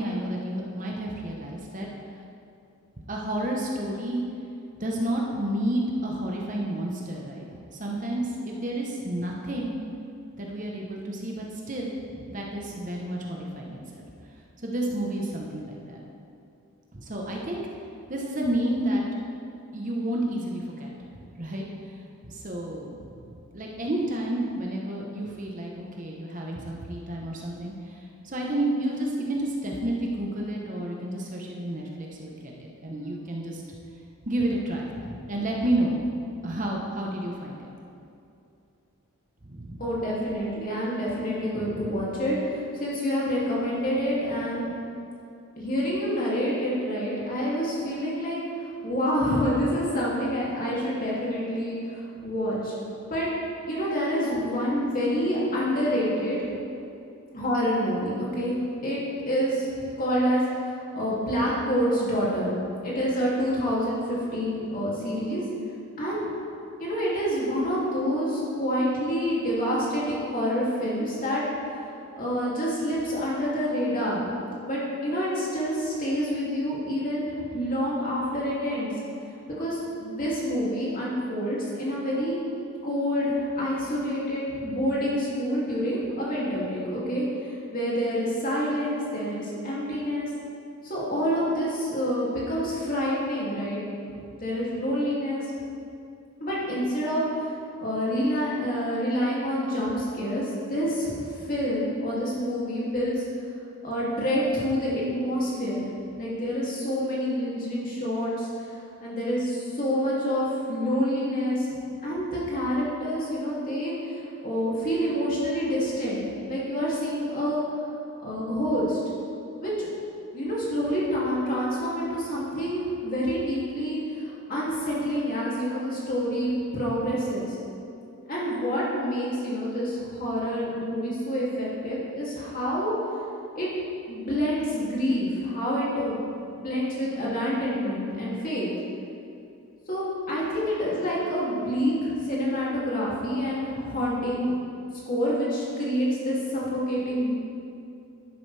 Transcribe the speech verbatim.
I know that you might have realized that a horror story does not need a horrifying monster, right? Sometimes, if there is nothing that we are able to see, but still that is very much horrifying itself. So this movie is something like that. So I think this is a name that you won't easily forget, right? So like anytime, whenever you feel like okay, you're having some free time or something, so I think you just you can just definitely Google it, or you can just search it in Netflix, you'll get it, and you can just give it a try and let me know how how did you find it. Oh, definitely. I'm definitely going to watch it since you have recommended it, and hearing you narrate it, right, I was feeling like, wow, this is something I, I should definitely watch. But you know, there is one very underrated horror movie, okay? It is called as uh, Black Coat's Daughter. It is a two thousand fifteen uh, series, and you know, it is one of those quietly devastating horror films that uh, just slips under the radar. But you know, it still stays with you even long after it ends, because this movie unfolds in a very cold, isolated boarding school during a winter break, okay? Where there is silence, there is emptiness. So all of this uh, becomes frightening, right? There is loneliness, but instead of uh, rely, uh, relying on jump scares, this film or this movie builds uh, dread through the atmosphere. Like there is so many lingering shots, and there is so much of loneliness, and the characters, you know, they uh, feel emotionally distant, like you are seeing a, a ghost, which you know slowly tra- transform into something very deeply unsettling as you know the story progresses. And what makes you know this horror movie so effective is how it blends grief, how it uh, blends with abandonment and faith. So I think it is like a bleak cinematography and haunting score which creates this suffocating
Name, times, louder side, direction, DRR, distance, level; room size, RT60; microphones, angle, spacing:
voice 1, 0.0-1.9 3.1-4.2 4.8-9.7 10.4-14.1 14.6-16.0 16.9-17.7 18.1-19.0 19.7-20.9 21.4-21.7 22.2-33.6 34.3-36.1 36.4-37.6 39.4-39.8 41.5-41.9, right 1 dB, 35° right, -1 dB, 1.1 m, -30 dB
voice 2, 39.8-44.7 45.6-48.4 48.8-52.7 53.1-53.3 53.7-56.4 57.3-58.6 58.8-59.0 59.3-62.5 62.8-65.4 66.0-66.3 66.8-71.4 72.1-74.2 74.7-78.9 79.6-82.4 82.8-90.3 90.8-93.8 94.4-95.4 96.4-97.5 97.8-103.2 103.8-105.8 106.2-108.5 109.0-111.7 112.0-117.6 118.2-119.0 119.6-119.9 120.3-127.6 128.3-132.9 133.5-133.7 134.1-136.2 136.5-138.7 139.9-144.5 145.1-147.3, equal, 40° left, -7 dB, 2.8 m, -27 dB
11.0 x 11.0 x 3.5 m, 2.6 s
head